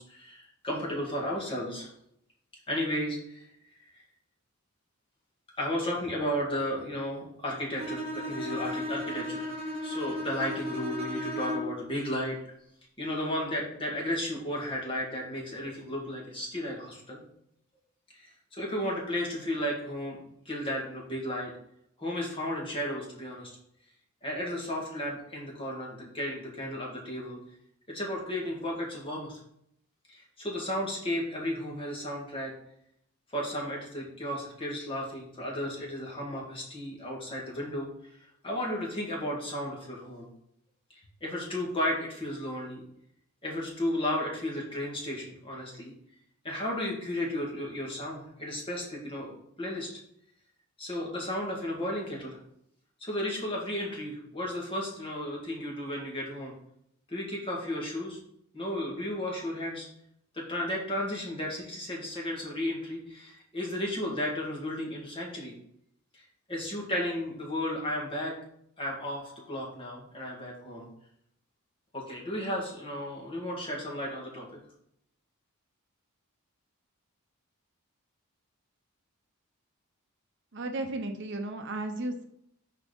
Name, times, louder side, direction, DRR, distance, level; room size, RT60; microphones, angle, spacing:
voice 1, 0.0-1.9 2.7-3.5 3.9-4.0 5.6-9.5 9.8-12.4 13.0-17.2 18.1-21.5 22.0-23.5 24.2-27.4 27.9-29.4 30.1-32.5 33.3-37.9 38.4-40.3 41.2-42.8 43.4-45.9 46.4-49.9 50.8-52.4 53.0-56.5 57.1-58.2 58.5-59.9 60.3-65.5 66.1-66.2 66.5-68.3 68.8-70.9 71.9-74.5, left 1 dB, 25° left, -3 dB, 2.1 m, -34 dB
Bowed string instrument, 7.8-11.9, left 1 dB, 25° right, 1.5 m, -35 dB
voice 2, 80.5-82.3, right 2 dB, 55° right, 5 dB, 0.8 m, -34 dB
6.7 x 4.6 x 5.2 m, 0.73 s
head